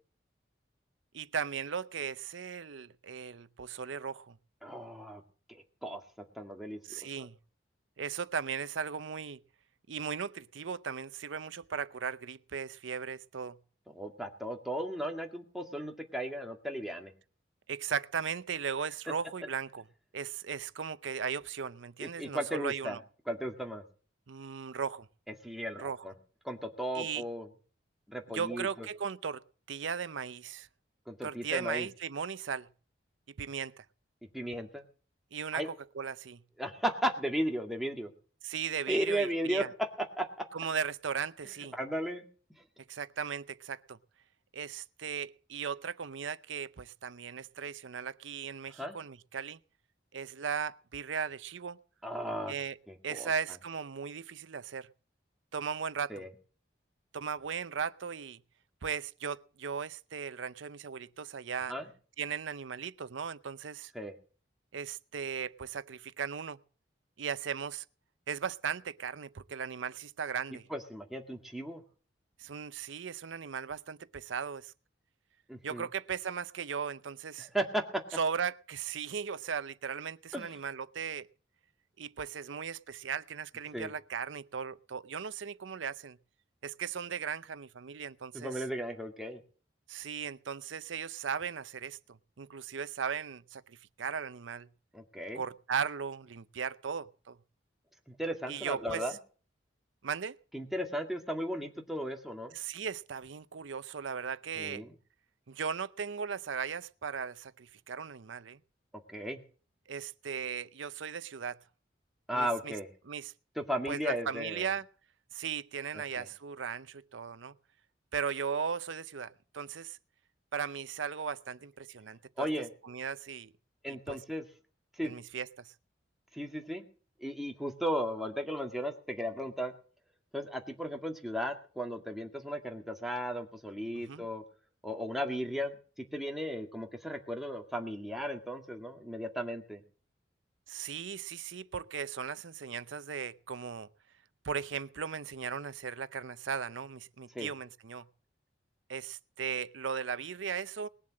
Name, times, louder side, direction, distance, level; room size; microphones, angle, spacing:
voice 1, 1.1-4.4 6.8-7.4 8.0-9.4 9.9-13.6 17.7-19.8 20.1-23.0 24.3-25.1 25.8-26.0 26.9-27.2 28.3-29.4 29.7-30.7 31.2-32.7 33.4-33.8 35.3-35.6 35.9-36.4 38.4-39.7 40.5-41.8 42.9-44.0 44.5-49.6 50.1-51.8 52.5-52.8 53.0-54.9 55.5-56.2 57.1-58.4 58.8-61.7 62.2-63.9 64.7-66.6 67.2-67.8 68.3-70.6 72.4-74.7 75.6-77.5 78.1-81.3 82.0-86.2 86.6-88.5 89.9-94.7 95.3-97.4 98.5-99.0 100.0-100.4 102.5-104.8 105.5-108.6 109.9-111.6 112.3-112.7 113.1-113.3 113.9-114.8 115.3-117.5 118.1-120.0 120.5-122.5 122.8-123.5 123.9-124.2 125.0-125.7 134.0-134.2 140.7-143.9 144.4-148.1 148.9-150.9, right 6 dB, 85° right, 0.6 m, -37 dB
voice 2, 4.6-5.2 5.5-7.0 13.9-17.1 22.0-23.0 23.3-23.8 25.4-26.1 26.4-27.5 28.1-28.9 31.1-31.9 34.2-34.8 35.5-35.7 36.6-38.1 38.9-40.5 41.7-42.3 48.7-49.0 52.0-52.5 52.9-53.3 56.1-56.3 61.7-61.9 63.9-64.1 70.7-71.8 75.5-75.9 77.5-78.0 80.3-80.6 83.7-83.9 88.3-89.4 94.9-95.4 98.1-99.2 100.5-102.6 104.6-104.9 109.1-109.4 112.3-112.9 113.6-114.7 115.9-116.3 122.4-122.7 123.8-124.4 125.0-125.1 126.3-126.8 127.2-129.7 130.3-134.4 134.8-139.8 147.3-147.5, equal, ahead, 2.0 m, -35 dB
20.0 x 7.4 x 7.5 m
head